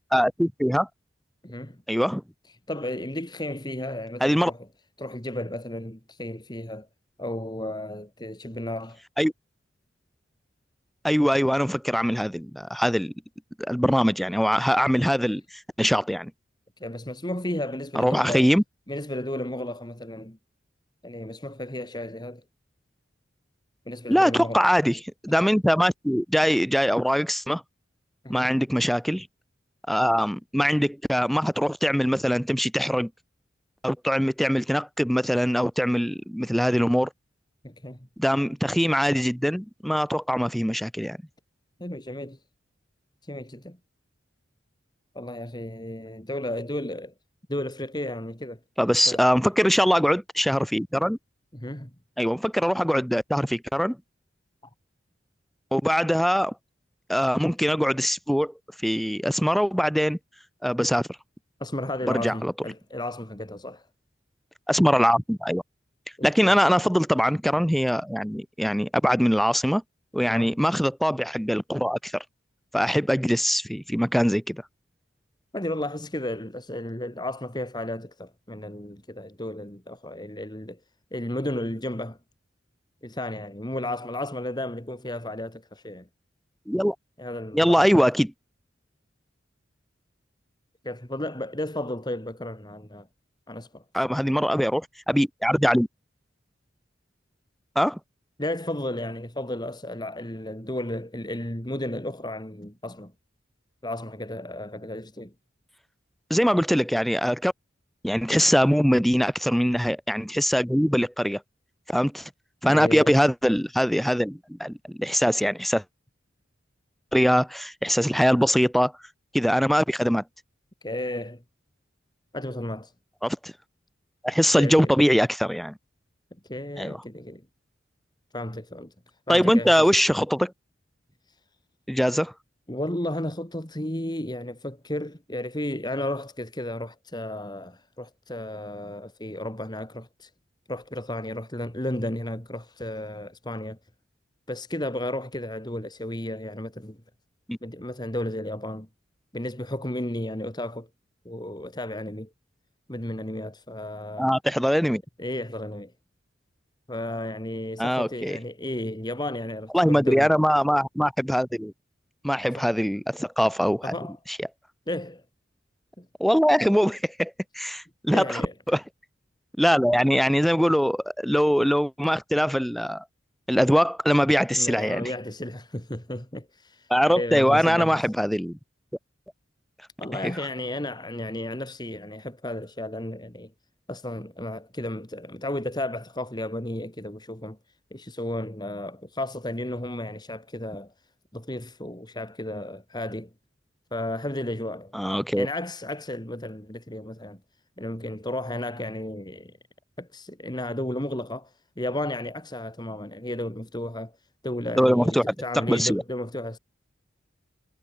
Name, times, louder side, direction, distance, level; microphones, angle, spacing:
voice 1, 0.1-0.9 1.9-2.2 4.2-4.5 9.2-9.3 11.0-13.1 13.6-15.4 15.8-16.3 18.0-18.6 24.1-25.0 25.2-27.6 28.3-29.3 29.9-33.1 33.8-37.1 38.2-41.2 48.8-51.2 52.2-54.0 55.7-56.5 57.1-58.5 58.8-60.2 60.6-61.1 62.1-62.5 64.7-65.6 66.2-69.8 70.1-72.2 72.7-74.6 86.7-87.0 87.5-88.3 93.9-95.9 97.8-98.0 106.3-107.5 108.0-111.4 111.9-112.3 112.6-115.8 117.1-118.9 119.3-120.2 123.2-123.5 124.2-125.7 126.8-127.0 129.3-130.5 131.9-132.3 147.5-147.6 154.2-155.0 157.8-158.4 159.7-161.7 162.2-164.0 164.3-164.4 166.2-168.4 168.7-168.8 169.6-173.0 173.5-175.1 176.9-178.6 180.2-180.3 194.9-195.5 204.8-205.4 205.7-206.0, equal, ahead, 5.4 m, -22 dB
voice 2, 1.4-1.8 2.7-4.6 5.0-6.9 7.2-9.0 16.8-18.5 18.9-20.4 21.0-22.4 23.9-24.7 28.2-28.5 37.6-38.1 41.8-42.4 43.2-43.8 45.1-47.1 47.5-48.6 48.9-49.2 51.5-51.9 61.6-63.9 66.2-66.6 70.3-70.5 75.5-80.8 81.1-82.2 83.0-86.1 87.2-88.1 90.8-93.1 93.5-93.8 98.4-103.1 103.8-105.3 112.7-113.2 120.8-121.4 122.3-122.9 124.6-125.0 126.4-127.4 128.3-128.9 129.3-129.9 132.7-140.3 140.7-143.8 144.5-147.0 147.6-148.9 149.3-150.9 151.2-152.3 152.9-154.3 155.2-155.9 156.9-160.3 162.4-162.7 163.8-164.2 164.9-165.2 166.0-166.1 168.1-168.5 174.5-176.9 177.2-178.0 180.0-183.5 183.9-187.6 187.9-190.9 191.3-193.3 193.9-194.9 195.3-197.4 197.8-199.5 200.0-204.2 204.4-206.6, left 1 dB, 25° left, 3.2 m, -33 dB
head